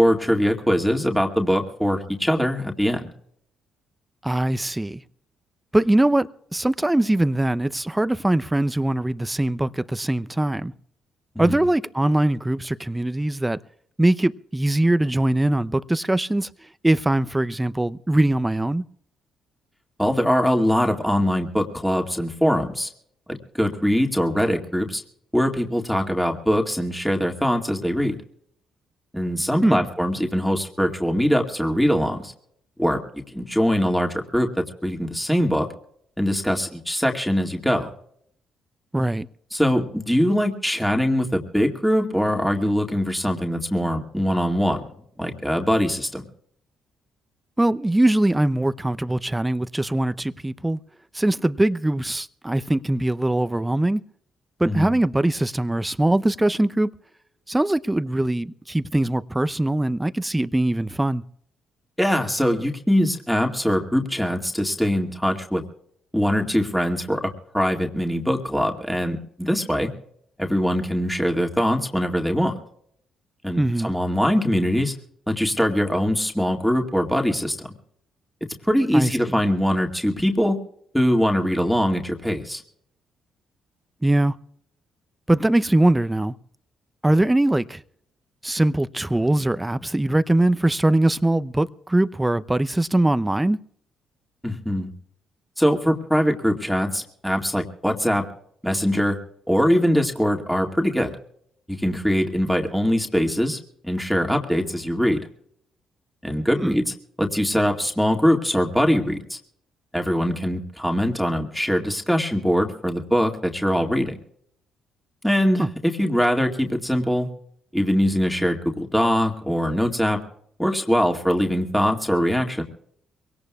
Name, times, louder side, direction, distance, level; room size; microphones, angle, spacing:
voice 1, 0.0-3.1 11.4-11.6 20.0-22.9 23.3-25.0 25.3-28.2 29.1-32.3 32.8-33.0 33.3-35.7 36.2-37.9 39.5-44.8 45.2-46.2 54.7-54.9 62.0-65.6 66.1-69.9 70.4-72.6 73.4-74.9 75.3-77.7 78.6-80.6 80.9-82.6 94.4-94.9 95.6-98.2 98.6-99.2 99.5-101.1 101.7-105.2 106.2-109.4 109.9-114.2 115.2-117.3 117.7-120.2 120.6-122.6, equal, ahead, 2.1 m, -22 dB
voice 2, 4.2-5.0 5.7-10.7 11.4-13.6 14.0-18.8 29.6-29.9 38.9-39.3 47.6-50.8 51.1-54.0 54.6-56.9 57.5-61.2 73.6-73.9 78.9-79.4 84.0-84.4 85.3-86.4 87.0-87.8 88.4-93.6 106.6-106.8 115.6-115.7, right 1 dB, 15° right, 0.7 m, -22 dB
23.5 x 18.0 x 2.4 m
hypercardioid pair, 55°, 0 cm